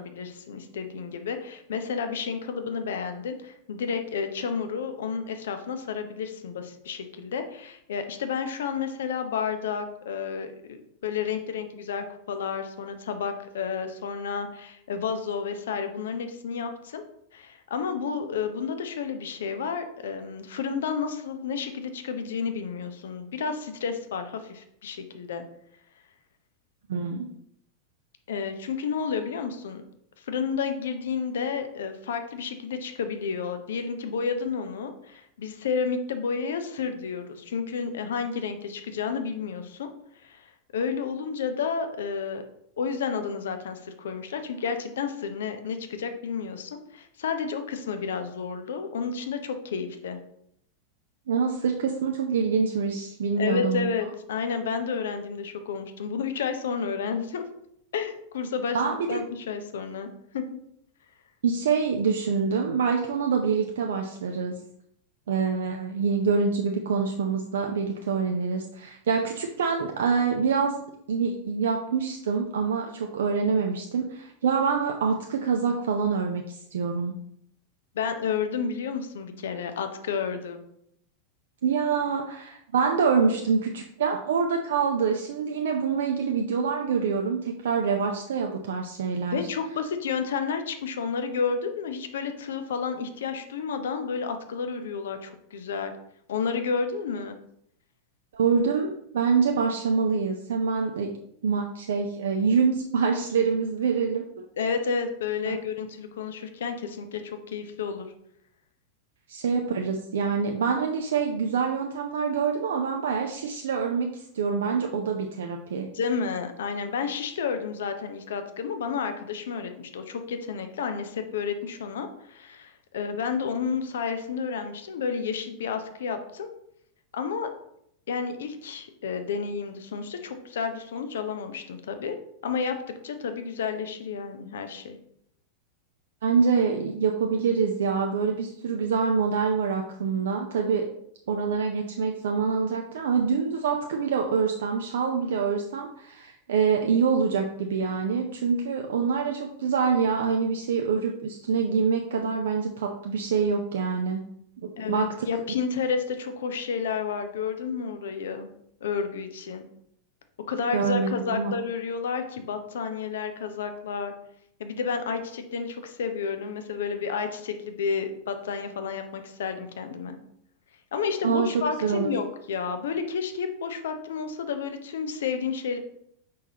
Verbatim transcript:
Bilirsin istediğin gibi. Mesela bir şeyin kalıbını beğendin. Direkt e, çamuru onun etrafına sarabilirsin basit bir şekilde. Ya işte ben şu an mesela bardak, e, böyle renkli renkli güzel kupalar, sonra tabak, e, sonra e, vazo vesaire bunların hepsini yaptım. Ama bu e, bunda da şöyle bir şey var. E, fırından nasıl ne şekilde çıkabileceğini bilmiyorsun. Biraz stres var hafif bir şekilde. Hı. E, çünkü ne oluyor biliyor musun? Fırında girdiğinde e, farklı bir şekilde çıkabiliyor. Diyelim ki boyadın onu. Biz seramikte boyaya sır diyoruz. Çünkü e, hangi renkte çıkacağını bilmiyorsun. Öyle olunca da e, o yüzden adını zaten sır koymuşlar. Çünkü gerçekten sır ne, ne çıkacak bilmiyorsun. Sadece o kısmı biraz zordu. Onun dışında çok keyifli. Ya sır kısmı çok ilginçmiş. Evet, Bilmiyordum evet. bunu. Aynen, ben de öğrendiğimde şok olmuştum. Bunu üç ay sonra öğrendim. Kursa Ben bir başladıktan de üç ay sonra. bir şey düşündüm. Belki ona da birlikte başlarız. Ee, Yine görüntülü bir konuşmamızda birlikte öğreniriz. Ya küçükken e, biraz y- yapmıştım ama çok öğrenememiştim. Ya ben böyle atkı kazak falan örmek istiyorum. Ben ördüm biliyor musun bir kere? Atkı ördüm. Ya ben de örmüştüm küçükken. Orada kaldı. Şimdi yine bununla ilgili videolar görüyorum. Tekrar revaçta ya bu tarz şeyler. Ve çok basit yöntemler çıkmış, onları gördün mü? Hiç böyle tığ falan ihtiyaç duymadan böyle atkılar örüyorlar çok güzel. Onları gördün mü? Gördüm. Bence başlamalıyız. Hemen e, ma- şey e, yün siparişlerimizi verelim. Evet, evet, böyle görüntülü konuşurken kesinlikle çok keyifli olur. Şey yaparız. Yani ben hani şey güzel yöntemler gördüm ama ben bayağı şişle örmek istiyorum. Bence o da bir terapi. Değil mi? Aynen, ben şişte ördüm zaten ilk atkımı. Bana arkadaşım öğretmişti. O çok yetenekli. Annesi hep öğretmiş ona. Ee, ben de onun sayesinde öğrenmiştim. Böyle yeşil bir atkı yaptım. Ama yani ilk e, deneyimdi sonuçta. Çok güzel bir sonuç alamamıştım tabii. Ama yaptıkça tabii güzelleşir yani her şey. Bence yapabiliriz ya. Böyle bir sürü güzel model var aklımda. Tabii oralara geçmek zaman alacaktır ama dümdüz atkı bile örsem, şal bile örsem e, iyi olacak gibi yani. Çünkü onlar da çok güzel ya. Aynı bir şeyi örüp üstüne giymek kadar bence tatlı bir şey yok yani. Evet. Ya Baktık. Pinterest'te çok hoş şeyler var. Gördün mü orayı? Örgü için. O kadar güzel Görmedim kazaklar ama. örüyorlar ki, battaniyeler, kazaklar. Ya bir de ben ayçiçeklerini çok seviyorum. Mesela böyle bir ayçiçekli bir battaniye falan yapmak isterdim kendime. Ama işte Aa, boş çok güzel vaktim olur. yok ya. Böyle keşke hep boş vaktim olsa da böyle tüm sevdiğim şeyleri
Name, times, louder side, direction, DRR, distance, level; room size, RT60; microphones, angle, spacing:
voice 1, 0.0-17.0 17.3-25.4 28.3-29.8 30.2-39.9 40.2-42.4 42.8-50.2 53.4-57.4 57.9-60.6 77.9-80.6 89.3-95.9 96.3-97.4 104.6-108.1 115.9-126.5 127.1-127.5 128.1-132.8 133.0-135.0 154.8-158.5 158.8-159.6 160.5-164.1 164.6-170.2 170.9-175.8, left 6 dB, 60° left, 7 dB, 0.8 m, -31 dB
voice 2, 26.9-27.2 51.3-53.9 58.7-59.2 61.4-64.6 65.3-70.8 71.1-77.2 81.6-89.4 98.3-101.1 101.4-104.2 105.4-105.6 109.3-115.9 136.2-140.9 141.3-154.2 154.6-155.3 160.7-161.5 171.2-172.1, right 5 dB, 60° right, 2 dB, 0.5 m, -26 dB
6.3 x 5.6 x 2.9 m, 0.73 s
figure-of-eight pair, 90°, 0 cm